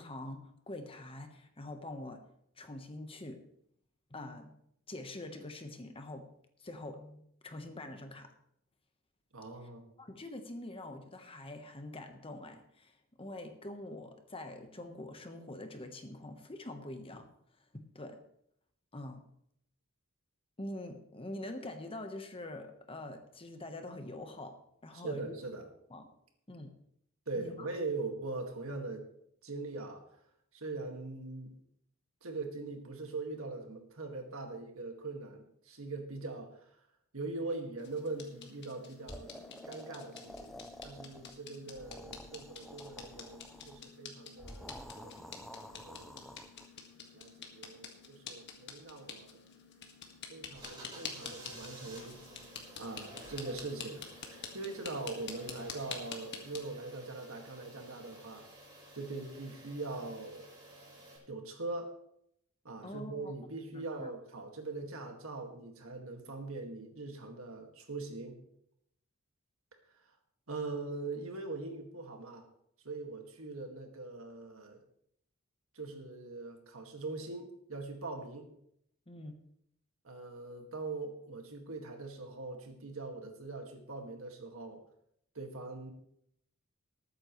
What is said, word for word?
行柜台，然后帮我重新去呃解释了这个事情，然后最后重新办了张卡。哦，这个经历让我觉得还很感动哎，因为跟我在中国生活的这个情况非常不一样。对，嗯，你你能感觉到就是呃，其实大家都很友好，然后有是的，是的。啊，嗯，你对，我呢？也有过同样的经历啊，虽然这个经历不是说遇到了什么特别大的一个困难，是一个比较，由于我语言的问题遇到比较尴尬的事情，但是这边的政府的工作人员就是非常的来解决，就是能让我非常正常的去完成啊这个事情。因为知道我们来到，因为我来到加拿大，刚来加拿大的话，这边必须要有车啊，所以说你哦，必须要考这边的驾照，你才能方便你日常的出行。嗯，因为我英语不好嘛，所以我去了那个就是考试中心要去报名。嗯呃，当我去柜台的时候，去递交我的资料去报名的时候，对方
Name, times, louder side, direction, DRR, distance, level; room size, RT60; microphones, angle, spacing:
voice 1, 0.0-2.2 2.6-3.4 4.1-4.5 4.9-6.3 6.6-8.3 10.0-17.3 17.7-18.2 18.9-19.2 20.6-24.6 24.8-25.3 25.9-26.1 26.5-26.7 27.3-27.7 62.8-63.3 63.7-64.1 79.1-79.4, left 1 dB, 25° left, 6 dB, 1.2 m, -45 dB
voice 2, 9.3-9.9 24.9-25.7 27.3-29.1 29.4-30.1 30.5-31.6 32.2-36.7 37.1-39.3 39.6-45.4 45.7-46.4 47.1-49.4 50.3-52.2 52.8-54.1 54.3-58.5 58.9-60.5 61.3-62.0 62.6-68.4 70.5-72.5 72.8-74.8 75.7-78.5 80.0-84.8 85.3-85.9, right 3 dB, 70° right, 3 dB, 2.1 m, -42 dB
sound 1, 37.8-56.6, left 6 dB, 55° left, 1.8 m, -48 dB
sound 2, 39.1-41.4 41.7-43.8 44.4-46.7, equal, ahead, 0.5 m, -50 dB
sound 3, 50.5-61.2, right 1 dB, 20° right, 4.8 m, -53 dB
20.0 x 9.0 x 3.2 m, 0.71 s
head